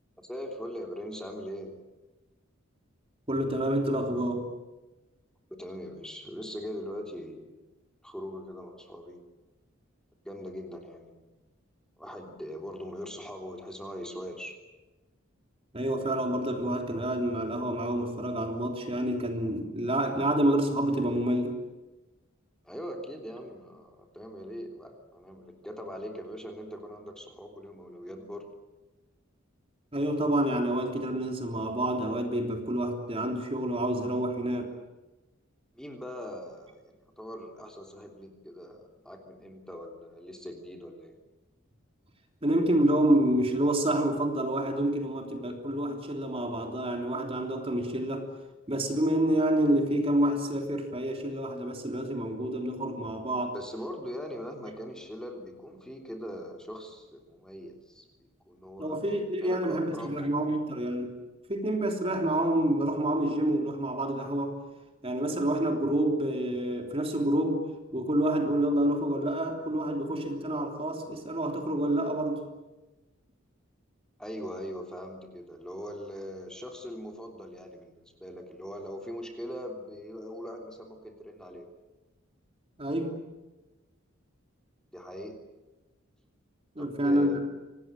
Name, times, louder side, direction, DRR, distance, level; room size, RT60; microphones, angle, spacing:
voice 1, 0.2-1.8 5.6-7.6 8.0-9.2 10.2-11.3 12.0-14.6 22.6-28.5 35.7-41.2 53.5-58.0 58.4-59.1 59.4-60.6 74.2-81.7 84.9-85.4 86.8-87.4, equal, 5° left, 2 dB, 3.2 m, -41 dB
voice 2, 3.3-4.5 15.7-21.5 29.9-34.7 42.4-48.3 48.7-53.5 58.8-61.1 61.5-64.6 65.0-72.5 82.8-83.1 86.7-87.4, right 1 dB, 30° right, 3 dB, 3.3 m, -28 dB
26.0 x 19.0 x 9.1 m, 1.1 s
head